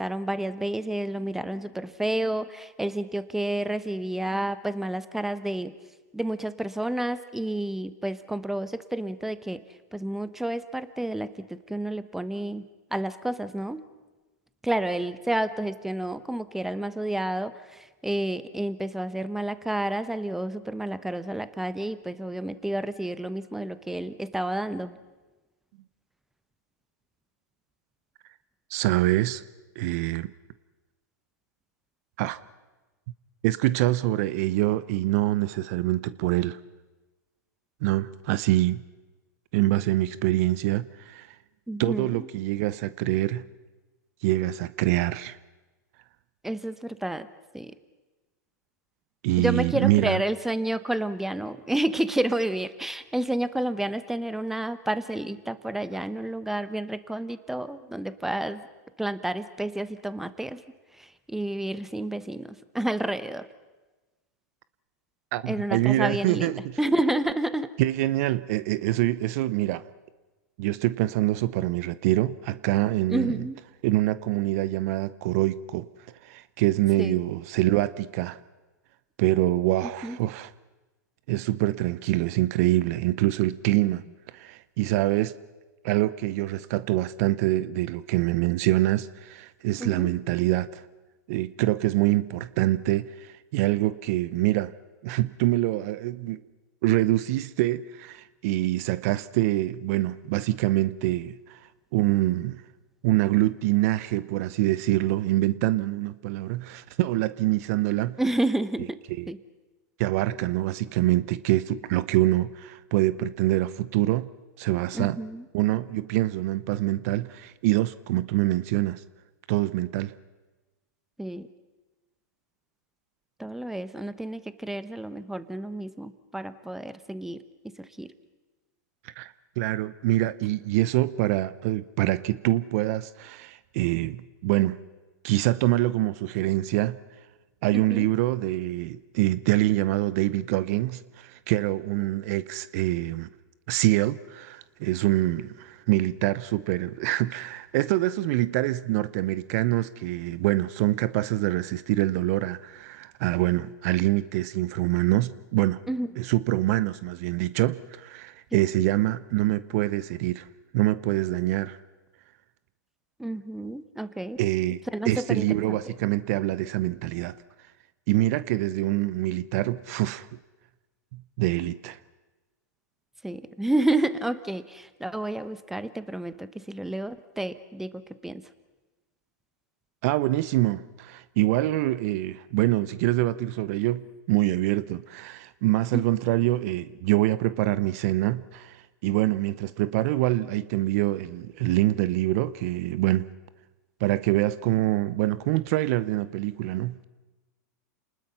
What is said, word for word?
Taron varias veces, lo miraron súper feo, él sintió que recibía pues malas caras de, de muchas personas y pues comprobó su experimento de que pues mucho es parte de la actitud que uno le pone a las cosas, ¿no? Claro, él se autogestionó como que era el más odiado, eh, empezó a hacer mala cara, salió súper malacaroso a la calle y pues obviamente iba a recibir lo mismo de lo que él estaba dando. ¿Sabes? Eh, ah, he escuchado sobre ello y no necesariamente por él, ¿no? Así, en base a mi experiencia, todo lo Ujú. que llegas a creer, llegas a crear. Eso es verdad, sí. Yo me Y quiero creer mira, el sueño colombiano que quiero vivir. El sueño colombiano es tener una parcelita por allá en un lugar bien recóndito donde puedas plantar especias y tomates y vivir sin vecinos alrededor, en una ay, casa mira, bien linda. qué genial. E- e- Eso, eso, mira, yo estoy pensando eso para mi retiro, acá en, Ujú. en una comunidad llamada Coroico, que es Sí. medio selvática, pero wow, Ujú. es súper tranquilo, es increíble, incluso el clima. Y sabes, algo que yo rescato bastante de, de lo que me mencionas es la Ujú. mentalidad. Eh, creo que es muy importante y algo que, mira, tú me lo eh, reduciste y sacaste, bueno, básicamente un, un aglutinaje, por así decirlo, inventando, ¿no?, una palabra o latinizándola, eh, que, Sí. que abarca, ¿no? Básicamente qué es lo que uno puede pretender a futuro. Se basa, Ujú. uno, yo pienso, ¿no?, en paz mental, y dos, como tú me mencionas, todo es mental. Sí. Todo lo es. Uno tiene que creerse lo mejor de uno mismo para poder seguir y surgir. Claro, mira, y, y eso para, eh, para que tú puedas, eh, bueno, quizá tomarlo como sugerencia. Hay un Ujú. libro de, de- de alguien llamado David Goggins, que era un ex eh, SEAL, es un militar súper... Estos de esos militares norteamericanos que, bueno, son capaces de resistir el dolor a, a, bueno, a límites infrahumanos, bueno, Ujú. eh, suprahumanos más bien dicho. Eh, Sí. se llama No me puedes herir, no me puedes dañar. Ujú. Ok. Eh, Suena Este súper libro interesante. básicamente habla de esa mentalidad. Y mira que desde un militar uf, de élite. Sí. Ok. Lo voy a buscar y te prometo que si lo leo te digo qué pienso. Ah, buenísimo. Igual, eh, bueno, si quieres debatir sobre ello, muy abierto. Más al contrario, eh, yo voy a preparar mi cena y bueno, mientras preparo, igual ahí te envío el, el link del libro, que bueno, para que veas como, bueno, como un tráiler de una película, ¿no?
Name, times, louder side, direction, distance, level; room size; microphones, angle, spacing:
voice 1, 0.0-5.7 6.1-9.6 9.9-12.6 12.9-13.8 14.6-25.0 41.7-42.3 46.4-47.3 47.5-47.7 49.4-58.6 59.0-60.6 61.0-63.5 65.5-67.7 73.1-73.6 77.0-77.2 80.0-80.2 89.8-90.1 108.2-109.0 109.3-109.4 114.9-115.5 121.2-121.5 123.4-128.1 137.7-138.1 155.9-156.2 158.5-158.7 163.2-164.4 164.9-165.9 173.2-178.4 185.9-186.0, right 1 dB, 5° right, 1.1 m, -30 dB
voice 2, 28.7-29.4 29.8-30.3 32.2-32.4 33.4-36.6 37.8-38.8 39.5-41.3 41.8-43.4 44.2-45.4 49.2-50.2 65.3-66.8 67.8-69.8 70.6-73.4 73.8-75.9 76.2-78.4 79.2-80.5 81.3-84.0 84.3-85.4 85.8-90.8 91.3-94.7 95.0-96.4 96.8-101.6 101.9-102.6 103.0-108.2 109.2-109.3 110.0-114.3 114.6-115.2 115.5-119.0 119.5-120.1 129.0-134.8 135.2-137.0 137.6-143.3 143.7-155.8 156.2-160.5 160.7-161.8 164.4-167.4 168.1-170.3 171.1-172.0 180.0-193.3 194.0-197.0, right 16 dB, 55° right, 0.7 m, -25 dB
29.5 x 20.0 x 5.7 m
hypercardioid pair, 115°, 10 cm